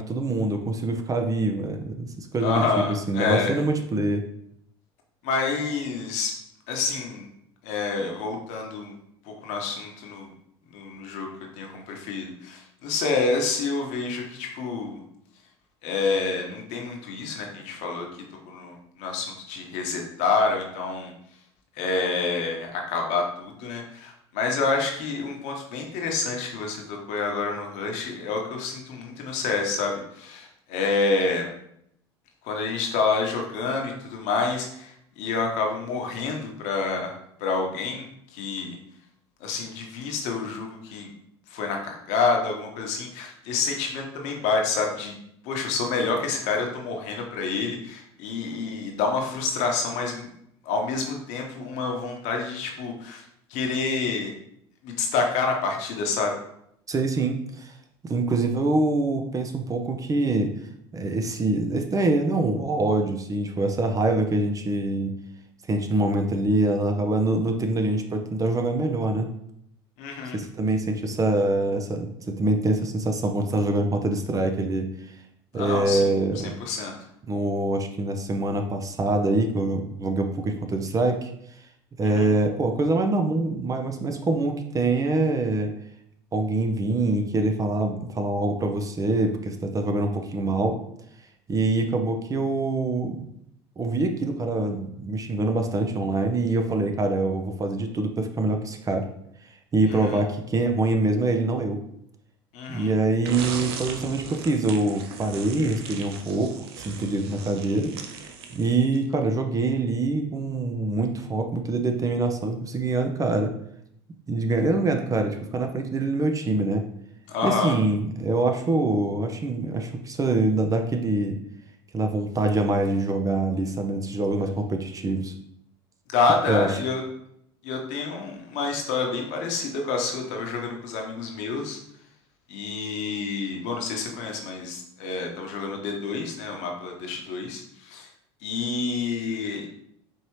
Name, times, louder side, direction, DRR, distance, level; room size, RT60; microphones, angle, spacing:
voice 1, 0.0-4.2 56.9-57.7 58.0-60.5 60.9-65.1 65.7-69.3 70.3-75.1 75.5-76.5 77.2-81.3 82.0-85.7 86.3-90.8 91.5-93.2 93.8-99.1 99.7-101.8 102.7-107.9 108.5-113.5 114.3-116.8 117.4-121.4 121.9-125.3 126.5-126.7, right 2 dB, 25° right, 5 dB, 0.6 m, -25 dB
voice 2, 2.4-3.6 5.2-6.3 6.7-7.3 7.6-8.9 9.3-10.3 10.7-11.3 11.6-15.0 15.8-18.1 18.5-21.1 21.8-31.5 32.4-37.1 37.4-38.0 38.3-38.8 39.4-41.1 41.5-45.1 45.4-50.3 50.6-53.2 53.5-54.3 54.8-56.3 70.0-70.4 75.5-76.1 76.6-76.9 82.0-82.3 99.9-100.2 102.5-102.9 117.3-117.7 126.1-127.0 127.6-131.8 132.5-138.1 138.4-139.7, left 4 dB, 65° left, 2 dB, 0.9 m, -28 dB
sound 1, 103.2-109.1, right 5 dB, 80° right, 0.5 m, -38 dB
4.5 x 2.9 x 3.1 m, 0.73 s
hypercardioid pair, 75°, 13 cm